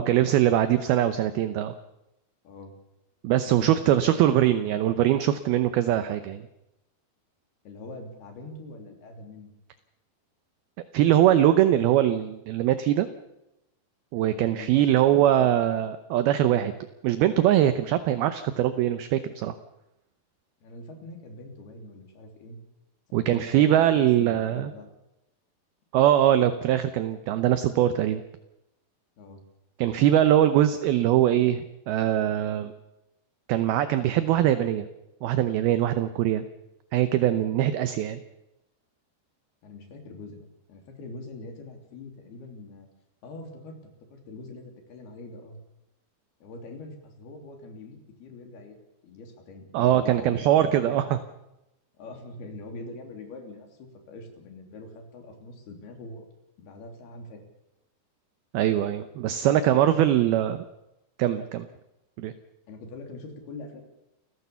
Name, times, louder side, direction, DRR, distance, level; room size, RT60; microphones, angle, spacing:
voice 1, 0.0-1.7 3.2-6.4 10.9-13.1 14.1-16.7 17.0-19.5 23.1-24.7 25.9-28.2 29.8-32.7 33.5-34.9 35.2-36.4 36.9-38.2 49.7-51.2 58.5-60.6 61.2-61.7 62.2-62.3, right 12 dB, 75° right, 11 dB, 2.5 m, -22 dB
voice 2, 3.4-4.4 7.6-9.5 14.2-15.8 20.6-22.6 23.1-24.9 29.2-29.4 39.6-40.4 40.7-42.9 43.2-45.6 46.4-48.8 49.0-51.1 52.0-56.3 56.6-57.4 59.4-60.2 62.7-63.8, left 2 dB, 65° left, 4 dB, 5.0 m, -43 dB
29.0 x 15.5 x 7.0 m, 0.92 s
omnidirectional pair, 5.0 m